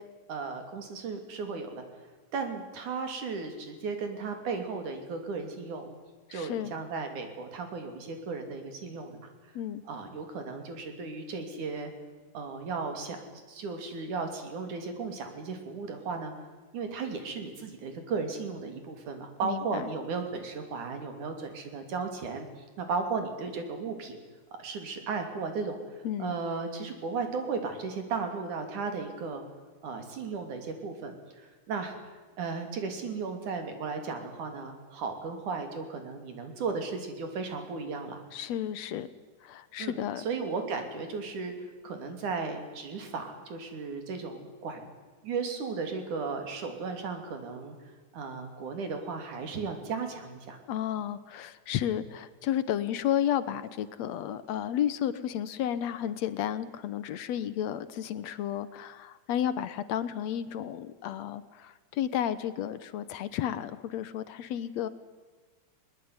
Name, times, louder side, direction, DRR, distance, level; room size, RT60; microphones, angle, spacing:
voice 1, 0.3-1.8 2.3-5.9 6.3-9.3 9.8-11.9 12.3-13.2 13.5-16.3 16.7-22.5 22.8-24.2 24.6-29.4 29.8-38.2 39.8-44.9 45.2-47.8 48.1-50.6, right 4 dB, 80° right, 6 dB, 4.4 m, -35 dB
voice 2, 6.3-6.7 9.6-9.8 19.4-19.9 26.0-26.4 38.3-39.1 39.4-40.3 50.7-64.9, left 10 dB, 70° left, 14 dB, 2.0 m, -32 dB
21.5 x 20.5 x 9.6 m, 1.4 s
omnidirectional pair, 3.4 m